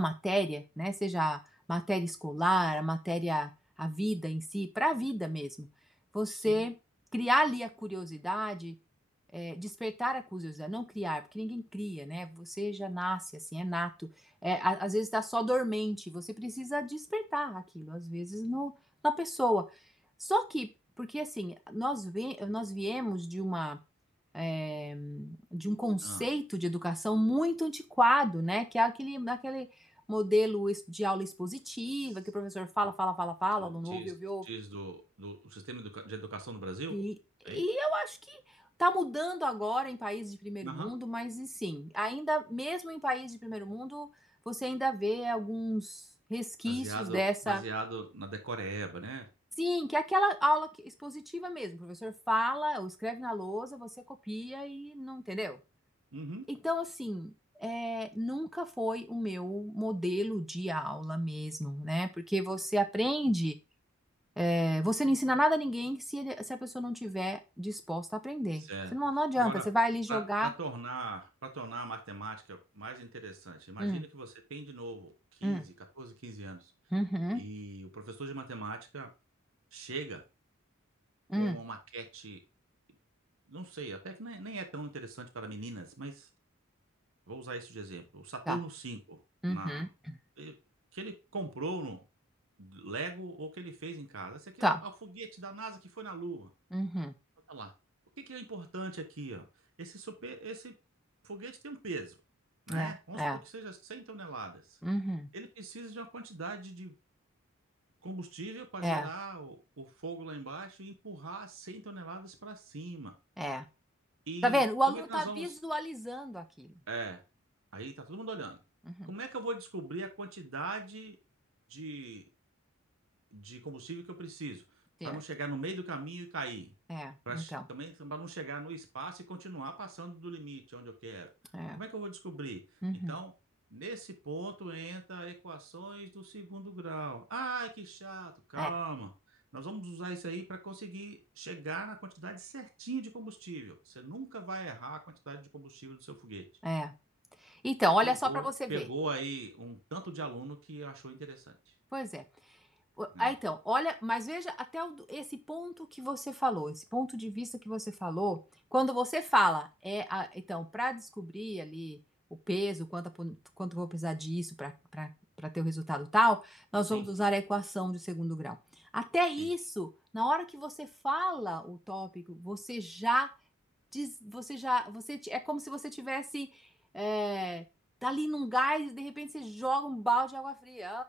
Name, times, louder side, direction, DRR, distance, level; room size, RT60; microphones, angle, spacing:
voice 1, 0.0-1.4 1.7-3.5 3.8-5.7 6.1-6.7 7.1-8.7 9.3-13.9 14.4-18.7 19.0-19.6 20.2-20.7 21.0-23.8 24.3-29.7 30.1-34.4 36.9-37.2 37.5-38.4 38.8-44.1 44.5-46.0 46.3-47.6 49.6-55.6 56.5-63.6 64.4-68.7 68.9-70.5 73.8-74.0 75.4-75.6 76.9-77.4 81.3-81.6 88.5-88.6 89.4-89.9 94.6-94.8 96.7-97.1 102.7-103.4 104.8-105.3 108.8-109.1 113.4-113.6 114.4-116.7 118.9-119.1 125.0-125.2 126.9-127.6 131.5-131.8 132.8-133.2 138.6-138.7 146.6-146.9 147.6-148.8 151.9-152.2 153.0-158.4 158.7-162.0 162.5-165.1 165.4-168.6 168.9-169.9 170.1-173.3 173.9-176.5 176.9-177.6 178.0-181.0, equal, ahead, 7 dB, 0.8 m, -32 dB
voice 2, 33.6-34.1 34.4-36.9 37.4-37.6 40.6-40.9 46.6-49.3 56.1-56.5 68.5-68.9 69.4-69.6 70.1-76.7 77.3-79.1 79.7-80.2 81.3-82.4 83.5-86.3 87.3-89.2 89.5-89.9 90.4-90.5 90.9-92.0 92.6-96.5 97.5-97.7 98.2-99.5 99.8-100.7 101.2-102.1 102.7-103.2 103.5-104.8 105.3-106.9 108.0-113.1 114.3-114.6 114.9-115.5 116.9-117.2 117.7-118.6 119.1-121.1 121.7-122.2 123.3-124.6 125.0-126.7 127.3-131.3 131.7-132.6 133.1-133.3 133.7-139.1 139.5-146.4 148.0-151.7 153.1-153.3 166.9-167.1 169.4-169.5, right 3 dB, 75° right, 5 dB, 1.3 m, -41 dB
10.0 x 4.4 x 3.5 m, 0.28 s
head